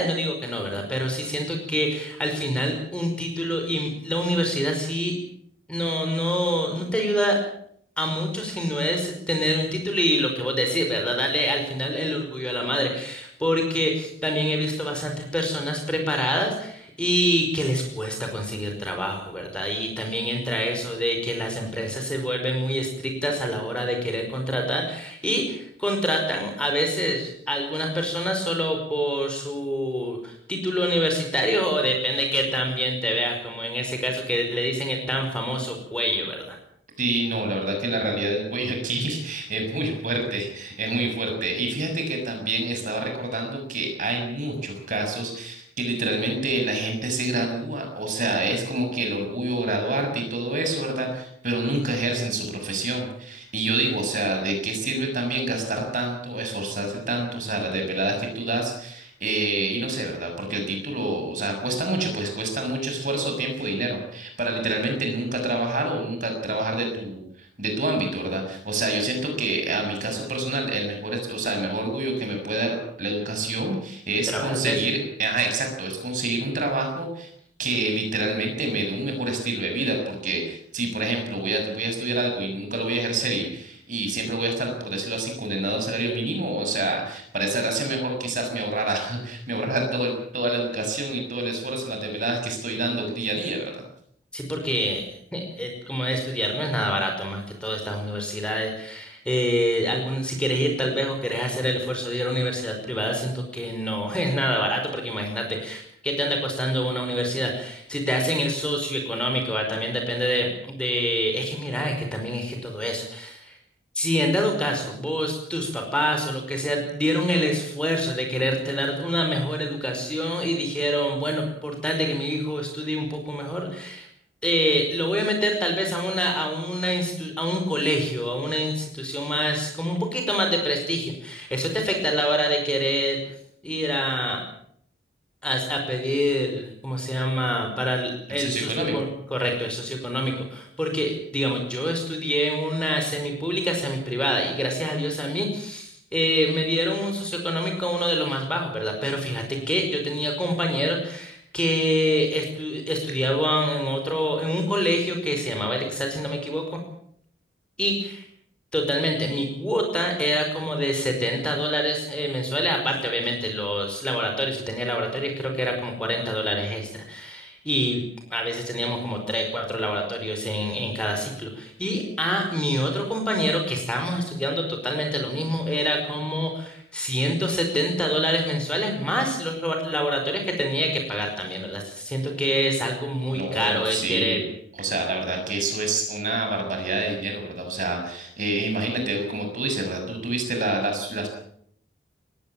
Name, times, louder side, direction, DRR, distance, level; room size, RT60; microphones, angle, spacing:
voice 1, 0.0-5.1 5.7-7.4 8.0-36.6 74.3-74.8 94.3-95.0 95.3-113.6 114.0-124.1 124.4-133.2 133.6-134.4 135.4-139.0 139.3-156.8 157.8-158.2 158.7-168.0 168.3-184.4, equal, 5° left, 3 dB, 5.3 m, -26 dB
voice 2, 37.0-77.3 77.6-93.8 138.4-139.1 183.3-184.4 184.7-191.3, right 2 dB, 45° right, 4 dB, 6.8 m, -27 dB
20.0 x 17.5 x 8.7 m, 0.65 s
head